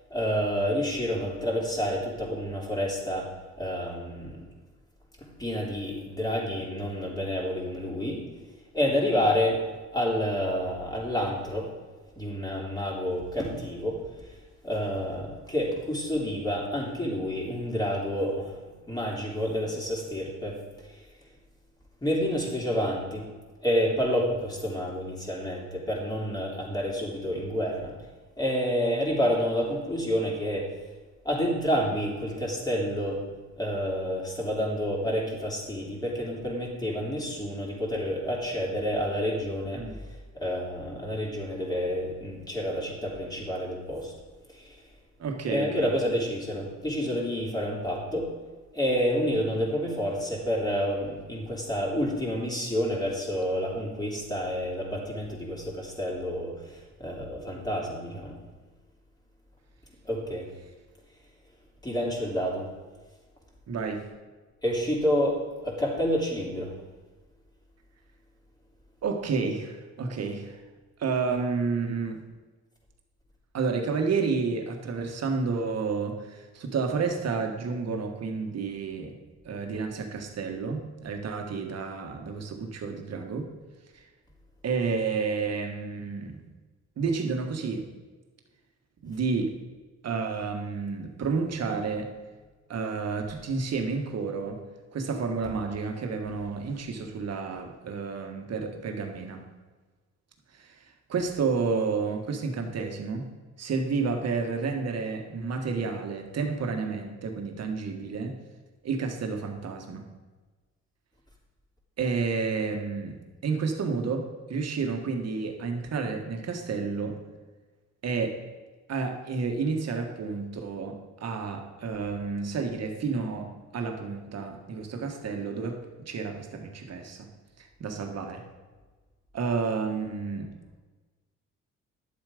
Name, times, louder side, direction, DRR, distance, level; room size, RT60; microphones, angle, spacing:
voice 1, 0.1-3.3 3.6-4.4 5.2-8.3 8.7-9.6 9.9-11.7 12.2-14.4 14.6-18.5 18.9-20.5 20.9-21.0 22.0-23.3 23.6-27.9 28.4-30.7 31.3-33.2 33.6-44.1 44.5-44.8 45.4-48.3 48.7-58.4 60.0-60.5 61.8-62.7 64.6-66.7, equal, 15° left, -3 dB, 3.4 m, -29 dB
voice 2, 45.2-45.9 63.7-64.1 69.0-70.6 71.0-72.3 73.5-79.2 79.5-83.5 84.6-86.4 87.0-87.9 89.0-89.6 90.0-92.1 92.7-94.6 94.9-99.5 100.6-100.7 101.1-103.3 103.6-108.4 108.8-110.0 112.0-117.2 118.0-118.4 118.9-125.8 126.1-127.3 127.6-128.4 129.3-130.5, right 4 dB, 55° right, 4 dB, 1.7 m, -30 dB
10.5 x 7.6 x 5.1 m, 1.3 s
cardioid pair, 90°, 30 cm